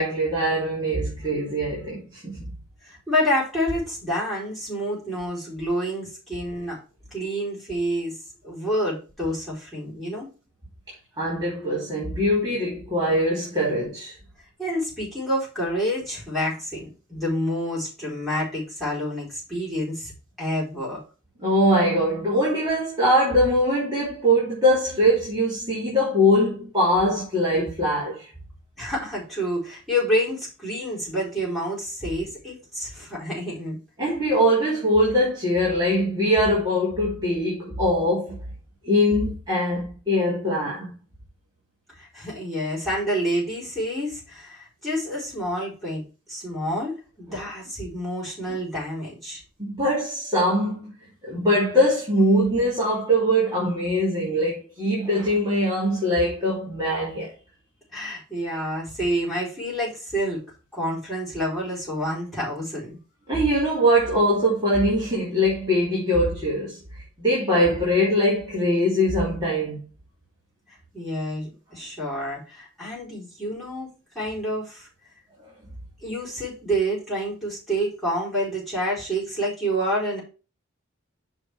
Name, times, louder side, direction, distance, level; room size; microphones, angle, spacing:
voice 1, 0.0-2.5 11.2-14.1 21.4-28.3 34.0-38.4 38.8-40.9 49.6-50.9 51.2-57.3 63.3-66.8 67.2-69.8, equal, 20° right, 2.9 m, -22 dB
voice 2, 2.8-6.8 7.1-8.2 8.4-10.3 14.6-20.1 20.4-21.0 28.8-33.8 41.9-49.4 57.9-60.4 60.7-63.0 70.9-73.9 74.1-74.9 76.0-80.2, equal, ahead, 4.9 m, -28 dB
6.8 x 5.4 x 4.8 m
head